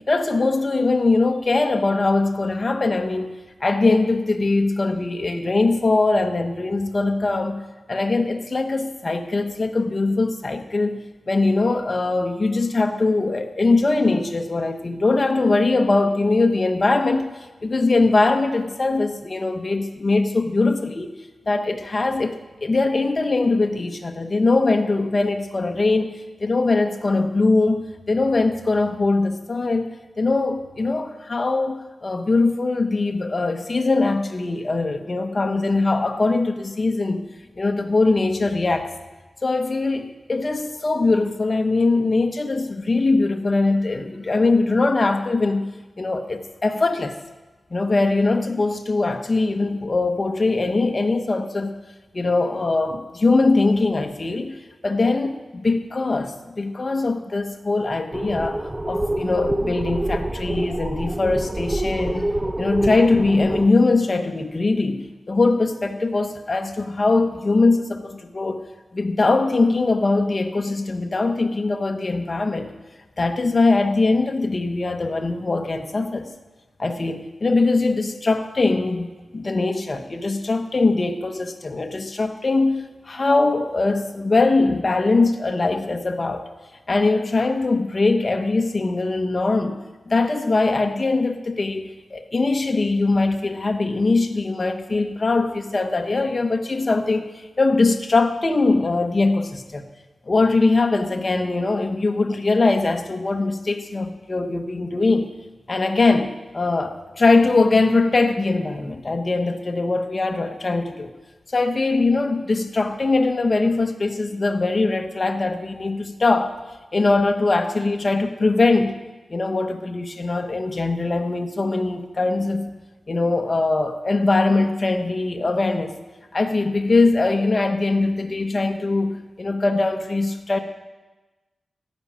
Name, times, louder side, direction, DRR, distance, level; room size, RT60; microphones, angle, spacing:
voice 1, 0.1-3.3 3.6-7.6 7.9-11.0 11.3-21.1 21.5-26.1 26.4-37.2 37.6-38.9 39.4-45.7 46.0-47.2 47.7-51.7 52.1-54.6 54.8-68.6 68.9-72.7 73.2-76.3 76.8-79.1 79.3-86.4 86.9-89.8 90.1-99.9 100.3-105.3 105.7-111.1 111.5-116.5 116.9-119.0 119.3-122.7 123.1-125.9 126.3-130.6, left 3 dB, 40° left, 5 dB, 1.3 m, -21 dB
sound 1, 58.1-63.7, right 1 dB, 20° right, 0.5 m, -26 dB
15.0 x 6.4 x 8.7 m, 1.2 s
wide cardioid pair, 70°, 0 cm